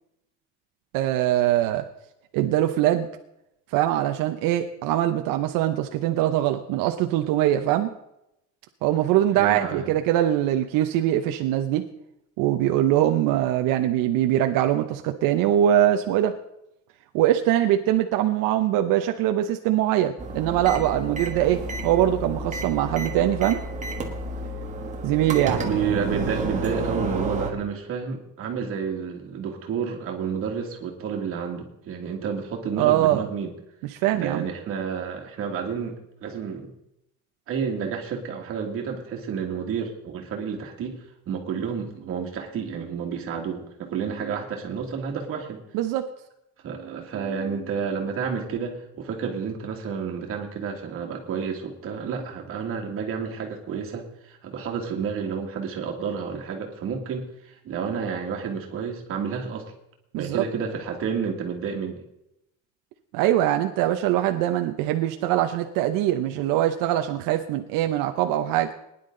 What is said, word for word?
آه اداله فلاج، فاهم؟ علشان ايه؟ عمل بتاع مثلا تاسكتين ثلاثه غلط من اصل تلتمية، فاهم؟ هو المفروض ان ده عادي يا كده كده، الكيو سي بيقفش الناس دي وبيقول لهم آه، يعني بي بي بيرجع لهم التاسكات تاني، واسمه ايه ده، وقشطه يعني بيتم التعامل معاهم ب- بشكل بسيستم معين. انما لا بقى، المدير ده ايه، هو برضو كان مخصم مع حد تاني، فاهم؟ زميلي يعني. بي- بيتضايق بيتضايق قوي من الموضوع ده. انا مش فاهم، عامل زي الدكتور او المدرس والطالب اللي عنده، يعني انت بتحط دماغك بدماغ اه، مين؟ مش فاهم ده يا يعني عم. احنا احنا بعدين لازم اي نجاح شركه او حاجه كبيره بتحس ان المدير والفريق اللي تحتيه هم كلهم، هو مش تحتيه يعني، هم بيساعدوه، احنا كلنا حاجه واحده عشان نوصل لهدف واحد. بالظبط. ف... فيعني انت لما تعمل كده وفاكر ان انت مثلا بتعمل كده عشان انا ابقى كويس وبتاع، لا، هبقى انا لما اجي اعمل حاجه كويسه هبقى حاطط في دماغي اللي هو محدش هيقدرها ولا حاجه، فممكن لو انا يعني واحد مش كويس ما اعملهاش اصلا. كده بالظبط. كده في الحالتين انت متضايق مني. ايوه يعني انت يا باشا، الواحد دايما بيحب يشتغل عشان التقدير، مش اللي هو يشتغل عشان خايف من ايه، من عقاب او حاجه.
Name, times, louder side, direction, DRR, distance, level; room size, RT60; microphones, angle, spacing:
voice 1, 0.9-1.8 2.3-3.1 3.7-7.9 8.8-11.8 12.4-16.3 17.1-23.6 25.0-25.6 32.8-33.2 33.9-34.5 45.7-46.1 60.1-60.5 63.1-68.7, right 12 dB, 80° right, 6 dB, 0.9 m, -22 dB
voice 2, 9.3-9.9 25.6-33.5 34.1-36.7 37.5-45.6 46.6-59.6 60.1-62.0, right 6 dB, 40° right, 2 dB, 2.3 m, -30 dB
sound 1, 20.2-27.5, right 2 dB, 20° right, 1.5 m, -31 dB
20.5 x 10.5 x 3.9 m, 0.83 s
cardioid pair, 180°, 32 cm